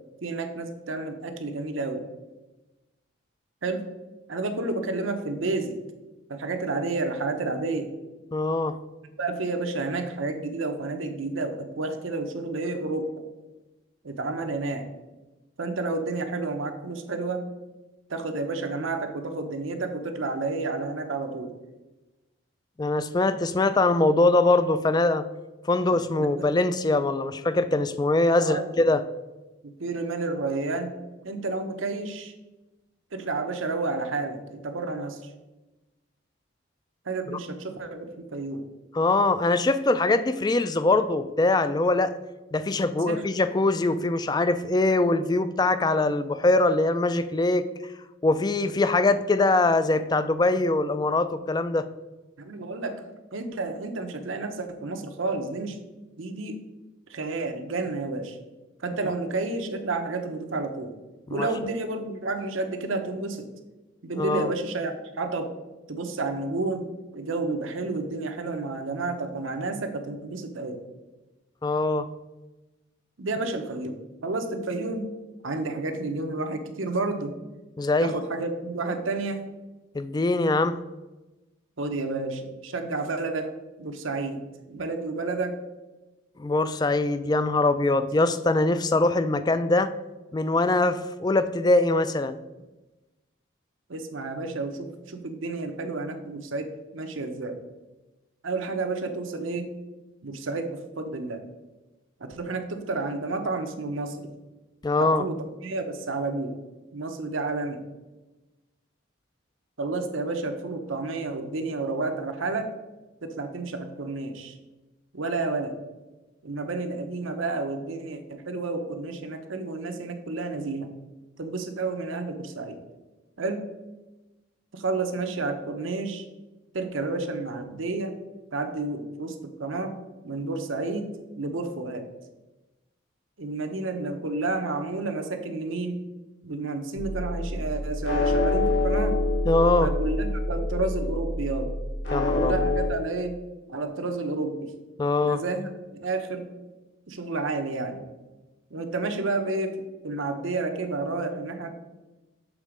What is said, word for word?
في هناك ناس بتعمل اكل جميل قوي. حلو. انا بقى كله بكلمك في البيزك، في الحاجات العاديه، الرحلات العاديه. اه بقى في يا باشا هناك حاجات جديده وفنادق جديده واكواخ كده وشغل ايه اوروبا اتعمل هناك. فانت لو الدنيا حلوه ومعاك فلوس حلوه، تاخد يا باشا جماعتك وتاخد دنيتك وتطلع على ايه، على هناك على طول. انا سمعت سمعت عن الموضوع ده برضو، فنادق فندق اسمه فالنسيا ولا مش فاكر كان اسمه ايه، ازرق كده. في رمال الريان، انت لو مكيش اطلع يا باشا روق على حالك، انت بره مصر حاجه مش هتشوفها في الفيوم. اه انا شفت الحاجات دي في ريلز برضو بتاع اللي هو، لا ده في شاكو في جاكوزي وفي مش عارف ايه، والفيو بتاعك على البحيرة اللي هي الماجيك ليك، وفي في حاجات كده زي بتاع دبي والامارات والكلام ده. انا بقول لك انت انت مش هتلاقي نفسك في مصر خالص، دي مش دي دي خيال جنه يا باشا. فانت لو مكيش اطلع على الحاجات النضيفه على طول. ولو ماشي. الدنيا برضه معاك مش قد كده هتنبسط. بالليل يا اه باشا شاي حطب، تبص على النجوم، الجو بيبقى حلو، الدنيا حلوه مع جماعتك ومع ناسك، هتنبسط قوي. اه دي يا باشا الفيوم. خلصت الفيوم، عندي حاجات لليوم الواحد كتير برضه. زي تاخد حاجات من واحد تانية. الدين يا عم. خد يا باشا شجع بلدك بورسعيد، بلدي وبلدك. بورسعيد يا نهار ابيض يا اسطى، انا نفسي اروح المكان ده من وانا في اولى ابتدائي مثلا. اسمع يا باشا وشوف شوف الدنيا الحلوة هناك في بورسعيد ماشية ازاي. أول حاجة يا باشا توصل إيه؟ بورسعيد بفضل الله. هتروح هناك تفطر عند مطعم اسمه المصري، بتاع فول اه وطعمية بس على أبوه. المصري ده عالمي. خلصت يا باشا الفول والطعمية والدنيا وروقت على حالك، تطلع تمشي على الكورنيش. ولا ولا المباني القديمة بقى والدنيا الحلوة والكورنيش هناك حلو والناس هناك كلها نزيهة، تتبسط أوي من أهل بورسعيد. حلو. تخلص ماشي على الكورنيش، تركب يا باشا المعدية، تعدي في وسط القناة من بورسعيد لبور فؤاد. المدينة اللي كلها معمولة مساكن لمين؟ بالمهندسين اللي كانوا عايشين آه، شغالين في القناة. اه كلها على الطراز الأوروبي يابا. يا نهار كلها ابيض. حاجات على إيه؟ على الطراز الأوروبي. اه نزاهة في الآخر، شغل عالي يعني. وأنت ماشي بقى بإيه؟ في المعدية راكبها رايح الناحية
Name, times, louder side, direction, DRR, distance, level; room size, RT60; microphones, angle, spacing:
voice 1, 0.2-2.0 3.6-3.9 4.3-5.8 6.3-7.9 9.2-13.1 14.0-14.9 15.6-17.4 18.1-21.5 25.9-26.4 28.4-28.7 29.6-30.9 31.2-32.3 33.1-35.3 37.0-38.6 43.1-43.2 52.4-53.0 53.3-55.8 56.2-56.6 57.1-58.4 58.8-60.9 61.3-63.5 64.0-65.5 65.9-66.9 67.1-70.8 73.2-75.1 75.4-77.4 78.0-79.4 81.8-83.5 83.8-84.4 84.7-85.6 87.9-88.0 93.9-97.6 98.4-99.7 100.2-101.4 102.2-104.3 105.0-106.5 106.9-107.8 109.8-112.7 113.2-114.6 115.1-115.8 116.4-120.9 121.4-122.8 123.4-123.6 124.7-126.2 126.7-128.2 128.5-130.0 130.2-132.1 133.4-136.0 136.4-139.2 139.8-141.7 142.3-143.4 143.7-144.7 145.2-145.6 145.9-146.5 147.1-148.0 148.7-149.8 150.0-151.7, right 3 dB, 80° right, 6 dB, 0.9 m, -30 dB
voice 2, 8.3-8.8 22.8-25.3 25.7-29.0 38.9-42.1 42.5-47.6 48.2-51.9 61.3-61.5 64.2-64.5 71.6-72.1 77.8-78.1 79.9-80.8 86.4-89.9 90.3-92.4 104.8-105.3 139.5-139.9 142.1-142.5 145.0-145.4, left 2 dB, 20° left, 12 dB, 0.3 m, -23 dB
sound 1, 137.0-142.9, left 2 dB, 60° left, 1.9 m, -26 dB
7.4 x 4.0 x 5.0 m, 1.1 s
head